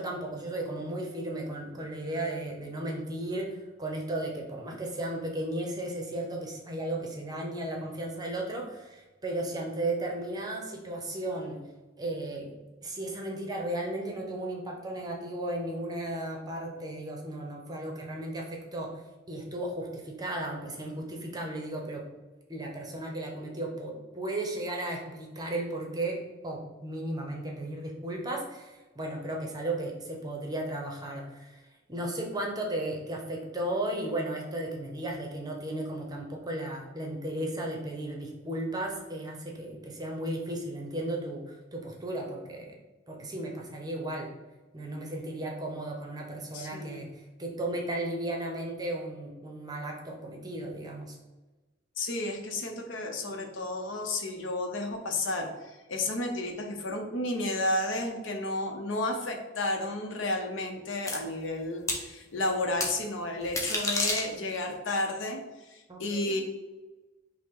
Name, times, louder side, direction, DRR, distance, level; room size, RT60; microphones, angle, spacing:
voice 1, 0.0-11.6 12.0-12.5 12.8-18.9 19.3-22.1 22.5-31.6 31.9-42.7 43.1-44.3 44.7-47.1 47.4-51.2 65.9-66.3, right 1 dB, 20° right, 1 dB, 0.6 m, -35 dB
voice 2, 46.5-47.1 52.0-66.4, left 2 dB, 80° left, 3 dB, 0.7 m, -32 dB
sound 1, 61.1-61.2 61.9-62.0 62.8-62.9 63.4-64.6, left 2 dB, 15° left, 0.7 m, -29 dB
5.4 x 2.1 x 3.6 m, 1.1 s
head